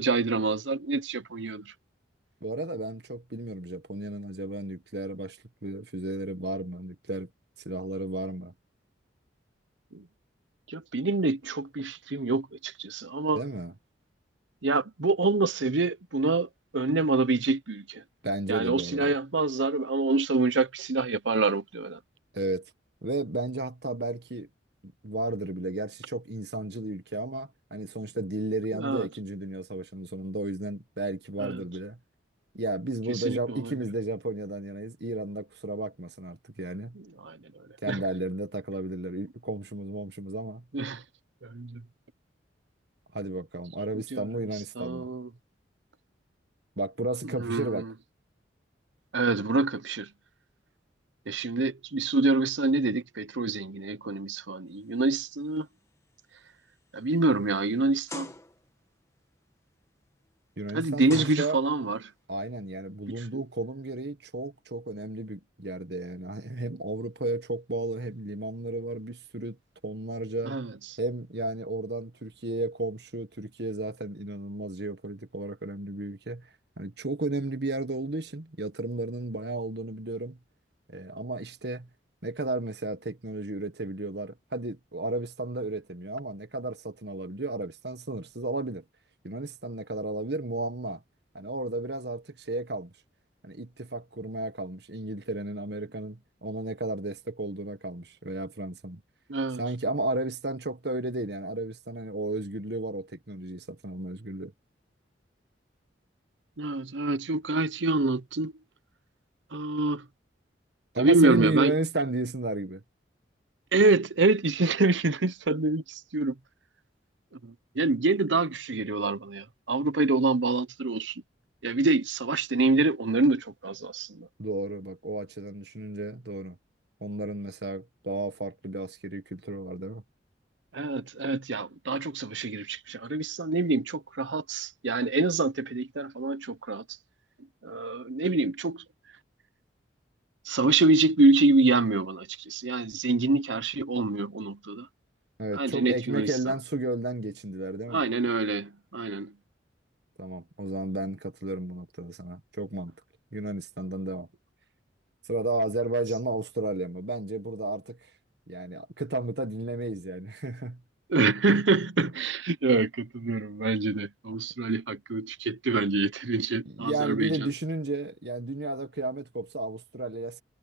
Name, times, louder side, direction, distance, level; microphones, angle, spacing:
voice 1, 0.0-1.7 9.9-10.0 10.7-13.4 14.6-18.0 18.5-22.0 28.7-29.1 31.4-31.6 33.1-33.7 37.2-37.4 37.9-38.0 40.7-41.0 41.4-41.8 44.1-44.3 44.8-45.3 47.3-47.9 49.1-50.1 51.3-55.7 56.9-58.3 60.7-62.0 63.3-63.4 70.4-70.7 99.3-99.6 106.6-108.5 109.5-110.0 111.0-111.7 113.7-116.3 117.4-121.2 121.6-124.3 130.7-136.8 137.6-138.8 140.4-144.9 145.6-146.5 147.9-149.3 161.1-167.5, right 3 dB, 90° right, 1.0 m, -26 dB
voice 2, 2.4-7.3 7.6-8.5 13.3-13.7 18.2-19.1 22.3-22.6 23.0-24.5 24.8-32.0 32.5-37.0 37.8-40.6 43.1-45.1 46.8-47.8 60.6-61.6 62.3-69.6 69.8-70.6 71.0-76.5 76.8-80.4 80.9-81.9 82.2-88.8 89.2-91.0 91.3-92.9 93.4-99.0 99.6-104.5 110.9-112.8 124.4-126.5 127.0-130.0 145.4-148.0 150.2-152.9 153.3-154.3 155.3-158.0 158.5-160.8 166.8-170.4, right 2 dB, 65° right, 1.6 m, -33 dB
sound 1, 54.9-55.2 55.7-55.9 56.6-56.7 58.1-58.8 60.3-60.4 61.1-62.0, left 2 dB, 15° left, 1.7 m, -43 dB
head